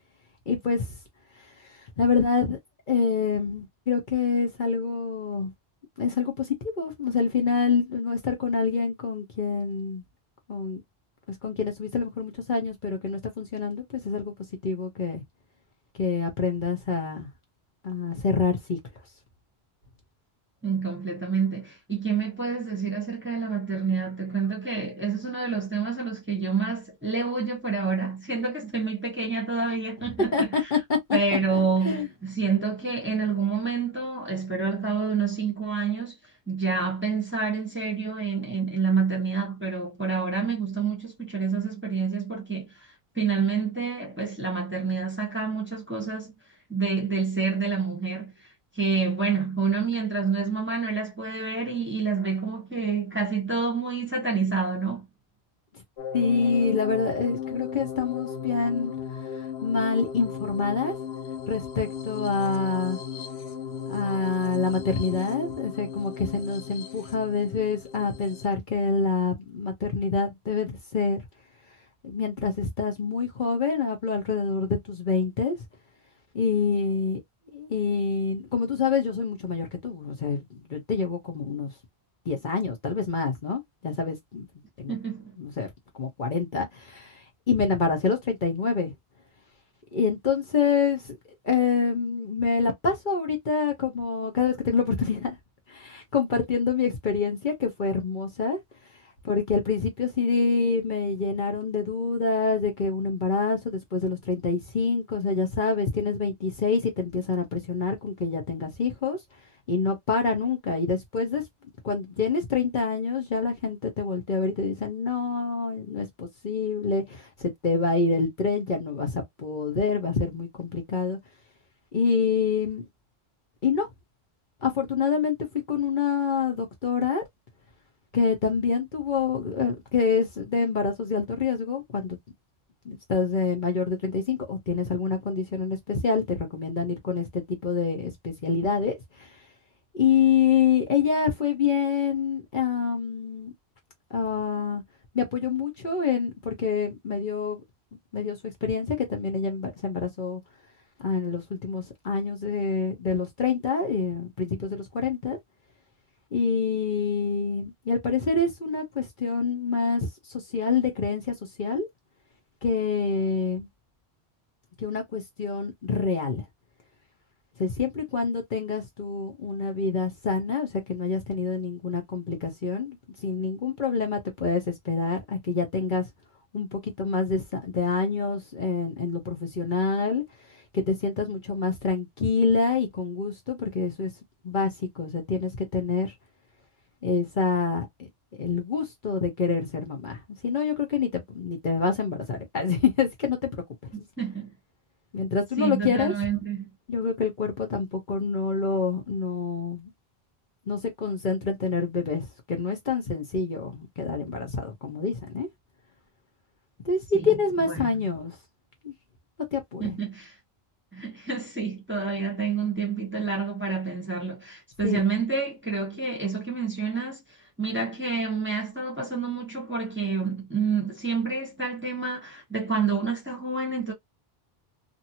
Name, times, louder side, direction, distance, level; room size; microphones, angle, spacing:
voice 1, 0.5-0.9 2.0-2.6 2.9-5.5 6.0-10.0 10.5-10.8 11.4-14.3 14.6-15.2 16.0-17.3 17.8-18.8 30.3-31.2 31.5-32.1 56.1-58.9 59.6-60.9 61.5-63.0 63.9-71.2 72.0-75.6 76.3-77.2 77.5-81.7 82.3-84.5 84.8-84.9 85.4-87.2 87.5-88.9 89.9-91.2 91.4-95.4 95.7-98.6 99.2-109.2 109.7-111.4 111.8-121.2 121.9-122.9 123.6-123.9 124.6-127.2 128.1-132.2 132.8-139.3 139.9-143.5 144.1-144.8 145.1-147.6 148.1-150.4 151.0-155.4 156.3-161.9 162.6-163.7 164.8-166.4 167.6-176.1 176.5-180.2 180.7-184.1 184.4-186.1 187.0-187.9 188.4-193.5 193.8-194.0 195.1-196.1 196.9-199.9 200.7-205.5 206.8-208.3 208.8-208.9 209.5-210.0 214.8-215.0, left 5 dB, 55° left, 1.0 m, -26 dB
voice 2, 20.6-30.5 31.1-36.2 36.5-42.9 43.1-46.3 46.7-48.3 48.7-55.1 84.9-85.3 194.2-194.5 195.6-196.7 207.1-207.3 207.6-208.1 209.8-210.3 210.9-217.2 217.6-223.9, right 5 dB, 10° right, 1.0 m, -28 dB
sound 1, 56.0-68.5, left 8 dB, 90° left, 0.9 m, -36 dB
2.7 x 2.6 x 2.8 m
omnidirectional pair, 1.0 m